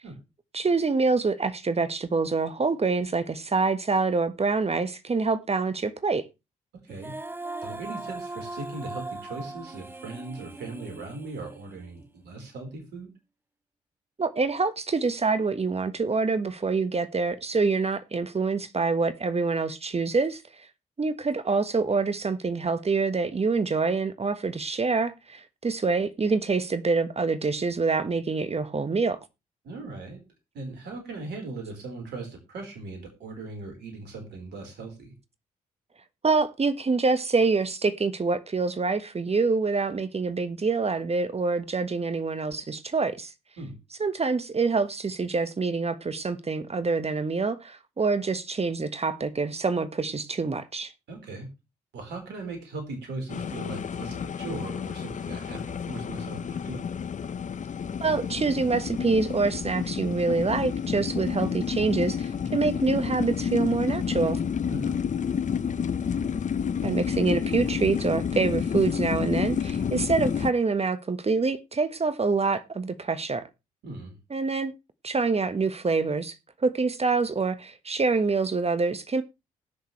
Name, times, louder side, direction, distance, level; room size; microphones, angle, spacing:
voice 1, 0.5-6.2 14.2-20.4 21.0-29.2 36.2-43.3 44.0-50.9 58.0-64.4 66.8-73.4 74.3-74.7 75.0-76.3 76.6-79.2, right 4 dB, 35° right, 1.4 m, -26 dB
Female singing, 6.9-12.1, right 2 dB, 10° right, 0.9 m, -39 dB
voice 2, 7.6-13.1 29.6-30.2 30.5-35.1 43.6-43.7 51.1-51.5 51.9-56.8 64.7-65.0 73.8-74.2, right 3 dB, 70° right, 4.4 m, -39 dB
sound 1, 53.3-70.5, left 7 dB, 45° left, 0.8 m, -30 dB
20.0 x 6.7 x 3.2 m
hypercardioid pair, 40°, 18 cm